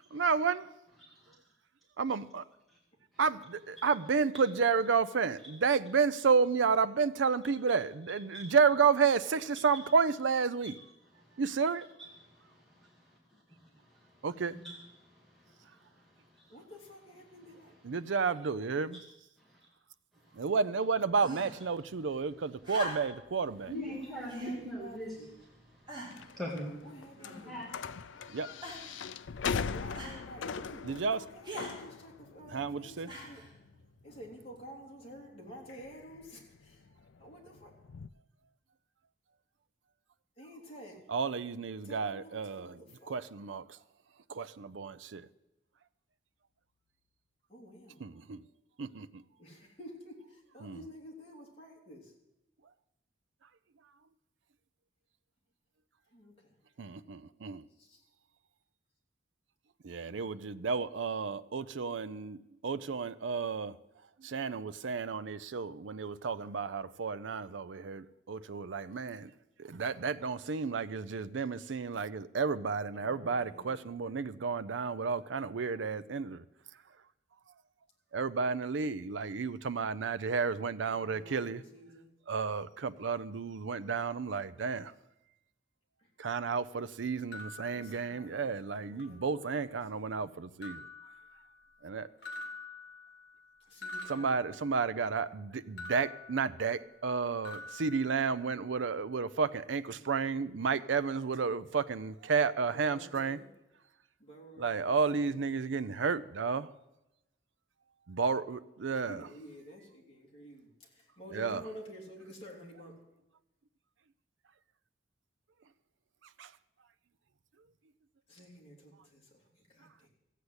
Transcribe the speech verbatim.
No, I wasn't. I'm a, I've, I've been put Jared Goff in. Dak been sold me out. I've been telling people that. Jared Goff had sixty-something points last week. You serious? Okay. Good job, though. You hear me? It wasn't, it wasn't about matching up with you, though. It was because the quarterback, the quarterback. Yep. Did y'all? Huh? What you say? They said Nico Collins was hurt. Devontae Adams. What the fuck? They ain't ten. All of these niggas got uh, question marks, questionable and shit. Oh yeah. All these niggas did was practice. Okay. Yeah, they were just that was uh Ocho and Ocho and uh Shannon was saying on their show when they was talking about how the forty-niners always heard Ocho was like, man, that that don't seem like it's just them, it seems like it's everybody and everybody questionable niggas going down with all kind of weird ass injuries. Everybody in the league. Like he was talking about Najee Harris went down with Achilles. Uh, a couple other dudes went down. I'm like, damn. Kind of out for the season in the same game. Yeah, like you both and kind of went out for the season. And that somebody somebody got a Dak, not Dak. Uh, CeeDee Lamb went with a with a fucking ankle sprain. Mike Evans with a fucking cat uh, hamstring. Like all these niggas getting hurt, dog. Bar- yeah. Yeah, that shit getting crazy. Mo, yeah. Hold up here so we can start Honey Bun. Sitting here talking to yourself. Okay, goddamn.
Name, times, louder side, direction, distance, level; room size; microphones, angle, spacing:
voice 1, 0.1-0.7 2.0-2.4 3.2-10.8 11.4-11.9 14.2-14.6 17.8-19.0 20.4-23.7 28.3-28.5 30.8-31.2 32.5-33.1 41.1-42.8 43.1-43.6 44.3-45.3 48.0-48.4 48.8-49.2 50.6-50.8 56.8-57.6 59.8-62.4 62.6-63.8 64.2-69.3 69.6-76.4 78.1-81.6 82.3-84.9 86.2-90.8 91.8-92.1 94.1-103.4 104.6-106.7 108.1-109.2 111.3-111.6 116.4-116.5, right 5 dB, 80° right, 0.5 m, -31 dB
voice 2, 11.1-11.4 12.2-13.1 13.7-14.3 14.6-16.5 18.9-19.0 19.4-19.6 20.2-20.5 23.7-25.3 25.6-26.8 27.4-27.7 28.0-28.3 28.9-29.0, equal, ahead, 2.1 m, -44 dB
voice 3, 16.5-17.7 23.8-25.3 26.8-27.5 29.7-33.4 34.0-36.9 37.2-37.7 40.4-41.0 41.8-43.2 47.5-48.1 49.4-52.1 56.1-56.5 57.8-58.0 72.9-73.8 80.9-82.1 86.0-86.1 87.7-90.3 93.7-94.3 99.9-100.6 102.7-103.5 104.2-105.3 108.9-113.0 118.3-120.1, equal, 30° left, 3.2 m, -51 dB
rpg - tough girl battle sounds, 21.2-21.7 22.6-23.3 24.3-24.6 25.3-25.4 25.9-26.3 27.2-27.7 28.6-29.0 29.9-30.2 31.4-31.8 33.1-33.5 34.6-34.7, equal, 25° right, 3.7 m, -42 dB
sound 1, 26.1-38.1, left 6 dB, 85° left, 0.5 m, -41 dB
sound 2, 87.3-88.6 89.0-89.8 90.6-91.9 92.2-95.2 95.8-97.2 97.4-98.8, left 2 dB, 60° left, 2.2 m, -48 dB
14.5 x 8.3 x 8.0 m
head